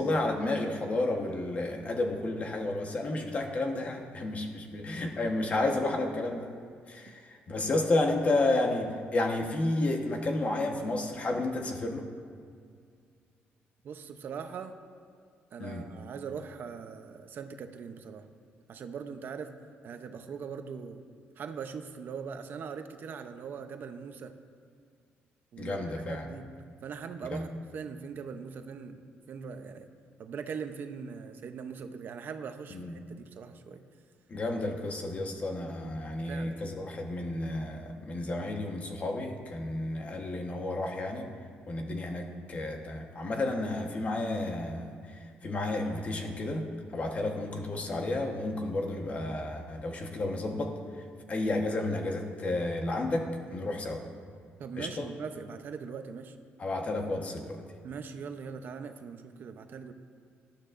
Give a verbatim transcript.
والله على دماغي الحضاره والادب وكل حاجه والله، بس انا مش بتاع الكلام ده يعني مش مش مش عايز اروح على الكلام ده. بس يا اسطى يعني انت يعني يعني في مكان معين في مصر حابب ان انت تسافر له؟ بص بصراحة انا امم عايز اروح آه، سانت كاترين بصراحة، عشان برضو انت عارف يعني هتبقى خروجة برضو. حابب اشوف اللي هو بقى، عشان انا قريت كتير على اللي هو جبل موسى جامده والحاجات دي. فعلا. فانا حابب اروح جامده. فين فين جبل موسى، فين فين ر- يعني ربنا كلم فين آه، سيدنا موسى وكده. يعني حابب اخش في الحتة دي بصراحة شوية. جامدة القصة دي يا اسطى. أنا يعني فعلا. كذا واحد من من زمايلي ومن صحابي كان قال لي إن هو راح يعني، وإن الدنيا هناك تمام. عامة أنا في معايا في معايا انفيتيشن كده، هبعتها لك وممكن تبص عليها، وممكن برضو نبقى لو شوف كده ونظبط في أي أجازة من الأجازات اللي عندك نروح سوا. طب ماشي انا قشطة. موافق، ابعتها لي دلوقتي ماشي. هبعتها لك واتس دلوقتي. ماشي يلا يلا تعالى نقفل ونشوف كده، ابعتها لي دلوقتي.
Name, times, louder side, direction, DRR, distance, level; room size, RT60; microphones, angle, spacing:
voice 1, 0.0-6.5 6.9-12.0 15.6-15.9 25.6-26.3 27.3-27.5 32.7-33.0 34.3-41.3 41.7-46.7 46.9-50.7 51.3-54.0 54.8-55.1 56.6-57.6, left 2 dB, 35° left, 3 dB, 1.2 m, -31 dB
voice 2, 13.8-14.7 15.5-18.3 18.7-19.5 19.8-21.0 21.4-24.3 25.5-26.5 26.8-29.0 29.3-29.9 30.2-33.8 36.3-36.6 54.6-56.3 57.8-59.9, right 6 dB, 55° right, 7 dB, 0.7 m, -41 dB
19.0 x 12.0 x 2.6 m, 2.1 s
cardioid pair, 145°, 4 cm